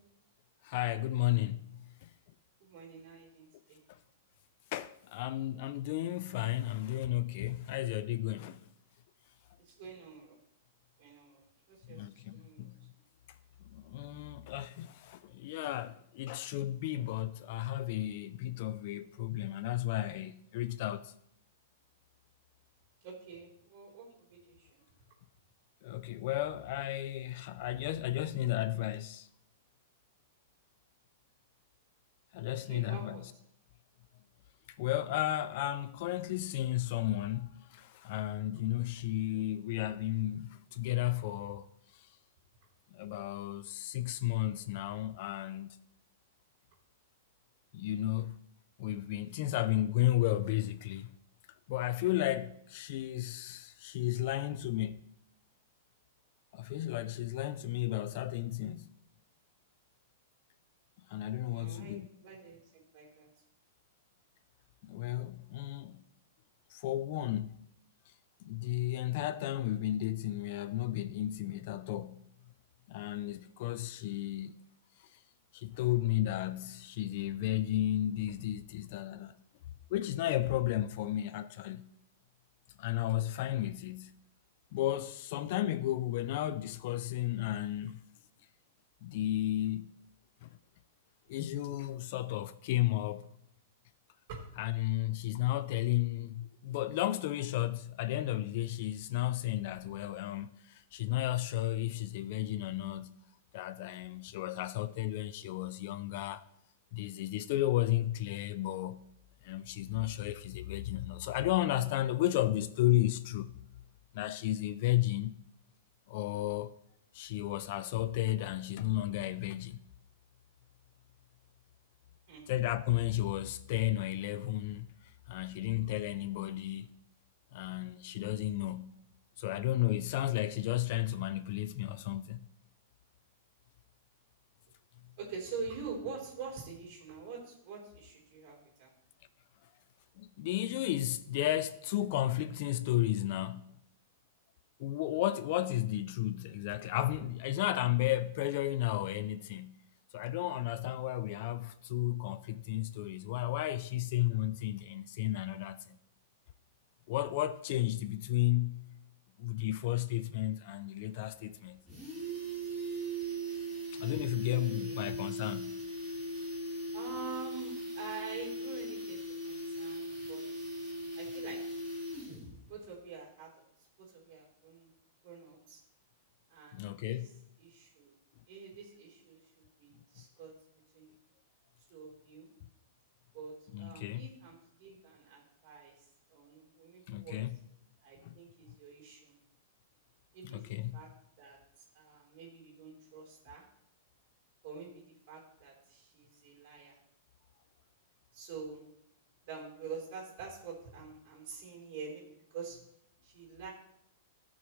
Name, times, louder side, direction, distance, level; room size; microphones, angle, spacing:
voice 1, 0.6-2.1 3.9-4.0 4.7-8.7 11.9-12.8 13.7-21.1 25.8-29.3 32.3-33.3 34.7-41.7 41.9-42.1 42.9-45.7 47.7-48.4 48.8-51.1 51.7-55.0 56.5-58.9 61.1-62.1 64.8-66.0 66.7-67.6 68.4-72.3 72.9-74.5 75.1-75.2 75.5-79.3 79.9-81.9 82.8-84.2 84.7-88.0 89.0-89.9 90.4-90.5 91.3-93.2 94.6-103.2 103.5-106.4 106.9-109.1 109.4-113.5 114.1-115.4 116.1-116.7 117.1-119.8 122.5-124.9 125.3-126.9 127.5-129.0 129.4-132.5 140.2-143.7 144.8-149.8 150.1-156.0 157.1-158.9 159.4-161.8 163.9-165.8 176.7-177.3 183.7-184.3 187.1-187.6 188.2-188.3 190.4-191.0, left 14 dB, 40° left, 0.3 m, -33 dB
voice 2, 2.6-3.8 9.6-10.4 11.0-12.7 23.0-24.8 32.5-33.2 39.3-39.4 61.5-62.6 62.9-63.3 94.3-94.4 122.3-122.4 135.2-138.9 164.5-165.0 166.9-169.2 169.4-170.4 171.1-171.6 172.7-173.7 174.1-174.9 175.2-175.8 176.5-177.2 177.6-178.2 178.5-179.4 179.8-180.5 180.9-181.1 181.9-182.5 183.3-185.9 186.3-187.4 188.0-189.4 190.3-191.1 191.4-191.6 191.9-193.7 194.6-197.0 198.3-198.8 199.5-202.8 203.2-203.7, right 5 dB, 45° right, 3.4 m, -46 dB
sound 1, 161.0-161.1 161.4-161.5 161.7-172.6 172.9-173.0, right 1 dB, 5° left, 4.0 m, -39 dB
17.0 x 6.1 x 3.1 m
supercardioid pair, 175°, 0 cm